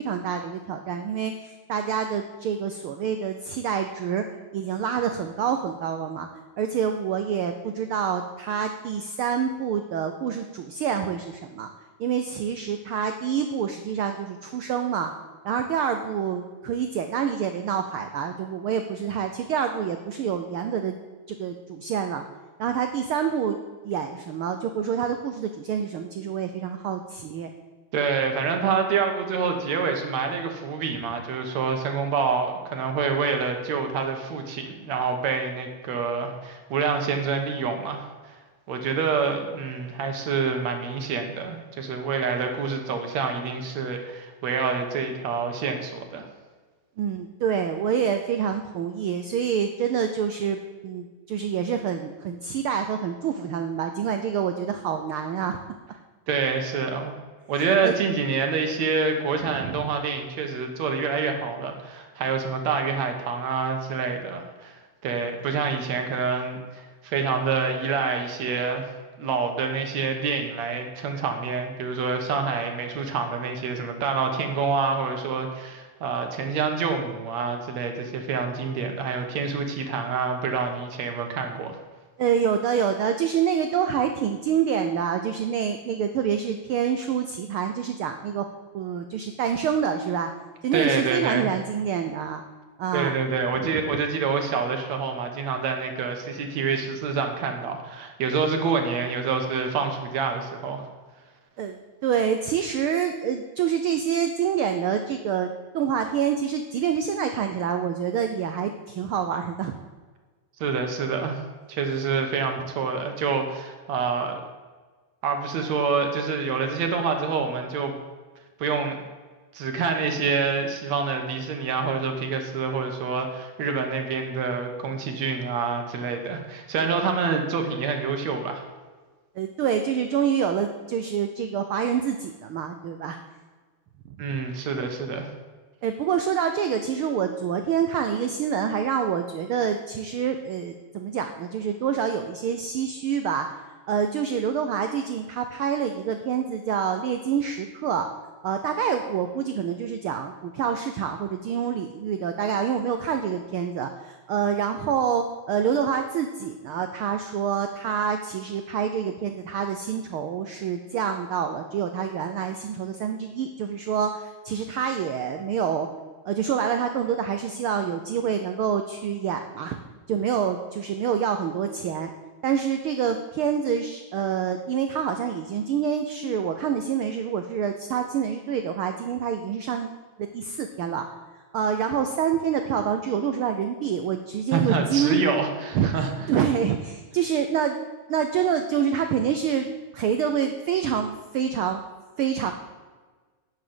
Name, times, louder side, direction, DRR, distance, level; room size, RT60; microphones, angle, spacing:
voice 1, 0.0-4.2 4.5-6.3 6.6-11.7 12.0-15.1 15.4-20.9 21.3-22.2 22.6-23.6 23.8-27.5 47.0-50.6 50.8-55.6 57.8-57.9 59.5-59.9 82.2-88.4 88.7-90.3 90.6-92.4 92.8-93.1 101.6-101.8 102.0-109.8 129.4-133.2 134.1-134.2 135.8-143.6 143.9-148.1 148.4-165.9 166.3-169.8 170.1-172.1 172.4-179.9 180.2-181.0 181.5-185.2 185.7-185.9 186.3-187.8 188.1-189.7 189.9-191.8 192.2-192.5, right 8 dB, 90° right, 7 dB, 1.1 m, -27 dB
voice 2, 27.9-38.4 38.7-46.3 56.3-57.1 57.5-68.8 69.2-81.8 90.7-91.5 92.9-100.8 110.6-111.4 111.7-114.4 115.2-118.0 118.6-119.0 119.5-128.7 134.2-135.3 184.5-186.3, right 5 dB, 70° right, 5 dB, 2.5 m, -27 dB
10.5 x 7.2 x 7.8 m, 1.4 s
omnidirectional pair, 3.3 m